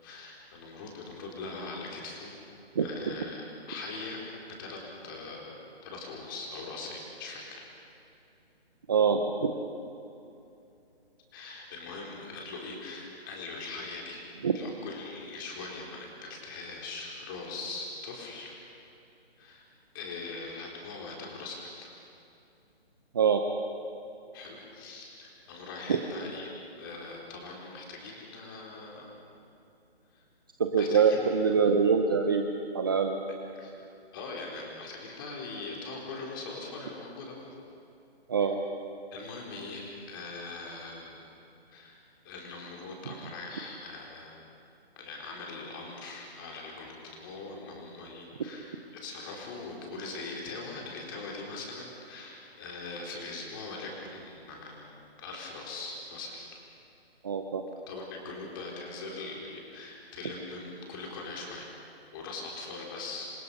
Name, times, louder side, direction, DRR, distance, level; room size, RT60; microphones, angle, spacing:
voice 1, 0.0-2.3 2.8-4.8 5.0-7.4 11.3-18.6 19.4-19.6 19.9-21.9 24.3-29.2 30.1-30.2 30.8-31.2 33.6-33.7 34.1-37.4 38.4-38.5 39.1-41.3 41.7-42.0 42.2-44.4 45.0-56.5 57.9-61.7 62.1-63.3, left 3 dB, 20° left, -1 dB, 3.8 m, -41 dB
voice 2, 8.9-9.5 14.4-14.5 23.1-23.4 25.9-26.0 30.6-32.5 32.7-33.2 38.3-38.6 57.2-57.6, right 6 dB, 20° right, 4 dB, 0.8 m, -24 dB
28.0 x 24.5 x 5.5 m, 2.7 s
hypercardioid pair, 165°, 31 cm